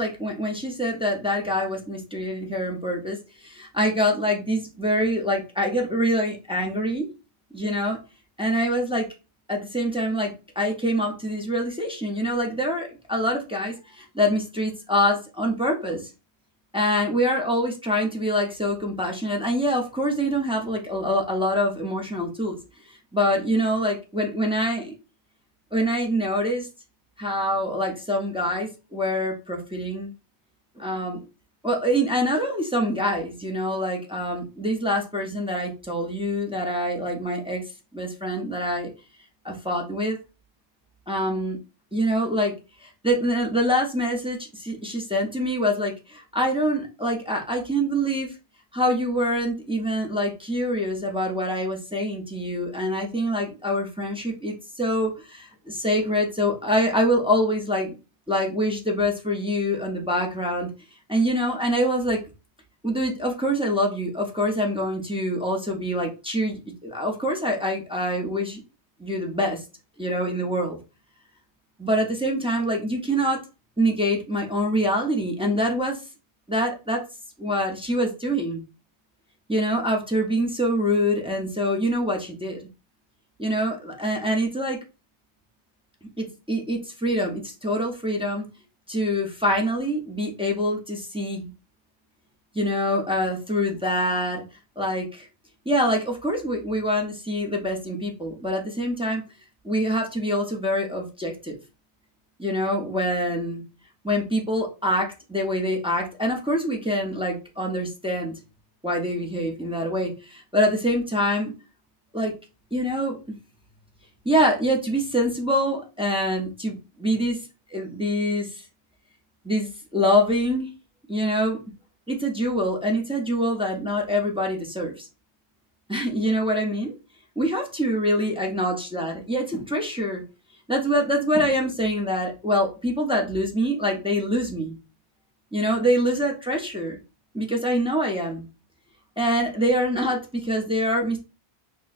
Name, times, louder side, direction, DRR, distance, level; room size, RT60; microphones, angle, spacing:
voice 1, 0.0-7.1 7.5-8.0 8.4-9.1 9.5-16.0 16.7-22.6 23.1-24.9 25.7-26.7 27.2-30.1 30.8-31.2 31.6-37.6 37.9-38.9 39.4-40.2 41.1-41.6 41.9-42.5 42.8-48.3 48.7-58.0 58.3-60.7 61.1-62.2 62.8-68.6 69.0-69.6 70.0-70.8 71.8-73.4 73.8-76.0 76.5-77.0 77.4-78.6 79.5-82.6 83.4-84.8 86.2-88.5 88.9-91.5 92.5-94.4 94.8-95.3 95.7-99.2 99.6-101.6 102.4-103.6 104.0-108.4 108.8-111.5 112.1-112.3 112.7-113.4 114.2-117.4 117.7-118.6 119.4-120.7 121.1-121.6 122.1-125.1 125.9-126.9 127.4-130.2 130.7-134.8 135.5-137.0 137.3-138.5 139.2-141.2, equal, 5° right, 0 dB, 0.5 m, -25 dB
6.0 x 2.1 x 2.5 m, 0.30 s
omnidirectional pair, 1.2 m